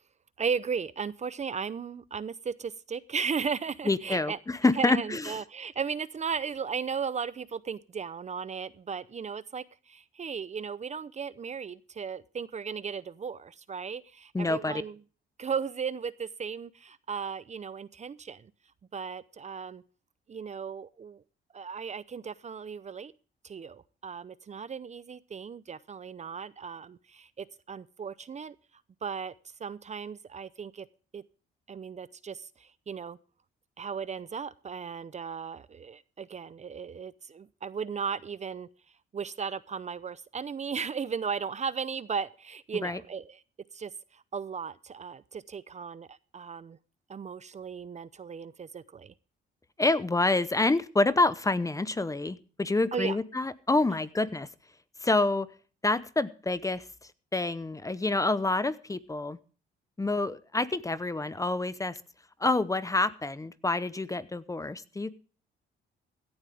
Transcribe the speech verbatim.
I agree. Unfortunately, I'm I'm a statistic. Me too. A and, uh, I mean, it's not it'll I know a lot of people think down on it, but, you know, it's like, "Hey, you know, we don't get married to think we're gonna get a divorce, right?" Nobody. Everyone goes in with the same, uh, you know, intention, but, um, you know, w I I can definitely relate to you. Um, it's not an easy thing, definitely not. Um, it's unfortunate, but sometimes I think it it I mean, that's just, you know, how it ends up, and, uh, eh, again, i i it's I would not even wish that upon my worst enemy, even though I don't have any, but, you know, Right. it it's just a lot, uh, to take on, um, emotionally, mentally, and physically. It was, and what about financially? Would you Oh, agree yeah. with that? Oh my goodness. So, that's the biggest thing, uh, you know, a lot of people mo I think everyone always asks, "Oh, what happened? Why did you get divorced?" Do you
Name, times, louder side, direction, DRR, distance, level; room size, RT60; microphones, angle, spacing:
voice 1, 0.4-4.4 4.8-15.0 15.4-18.5 18.9-19.8 20.3-21.2 21.5-23.1 23.4-28.6 29.0-29.3 29.6-30.9 31.1-31.2 31.7-33.2 33.8-38.7 39.1-43.4 43.7-46.8 47.1-49.1 52.9-53.2, right 6 dB, 35° right, 17 dB, 0.6 m, -36 dB
voice 2, 3.8-5.4 14.3-14.8 42.8-43.0 49.8-54.5 55.0-55.5 55.8-56.8 57.3-59.4 60.0-62.0 62.4-65.1, left 2 dB, 15° left, 16 dB, 0.8 m, -27 dB
17.0 x 11.5 x 3.4 m, 0.40 s
cardioid pair, 90°, 20 cm